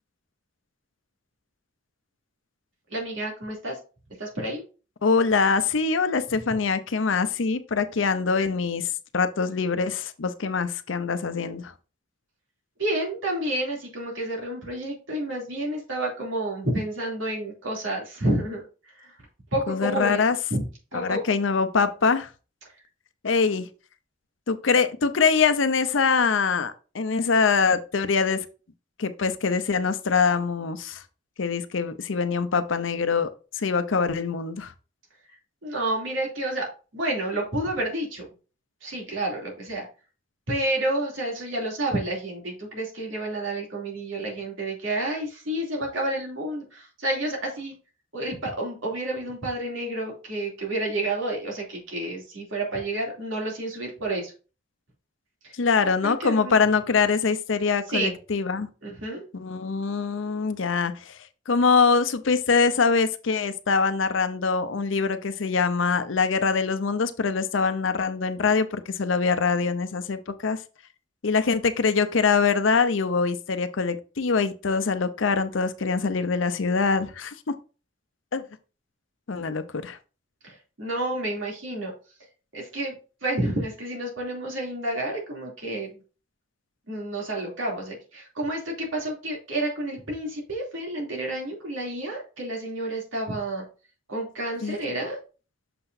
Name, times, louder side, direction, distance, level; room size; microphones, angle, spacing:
voice 1, 2.9-3.8 4.2-4.6 12.8-19.2 19.5-20.2 20.5-20.7 20.9-21.2 35.3-35.4 35.6-38.3 38.8-39.9 40.5-47.7 48.1-54.3 55.4-55.5 56.0-56.6 57.9-58.1 58.8-59.2 80.4-81.9 82.5-86.0 86.9-93.6 94.1-95.2, right 1 dB, 85° right, 2.8 m, -30 dB
voice 2, 5.0-8.9 9.1-11.7 19.7-20.4 20.9-22.3 23.2-23.7 24.5-28.5 29.0-31.0 31.4-34.7 55.5-58.7 59.3-61.2 61.5-70.6 71.2-77.3 78.3-78.4 79.3-80.0 94.6-94.8, left 5 dB, 80° left, 0.6 m, -24 dB
6.8 x 5.8 x 2.6 m
head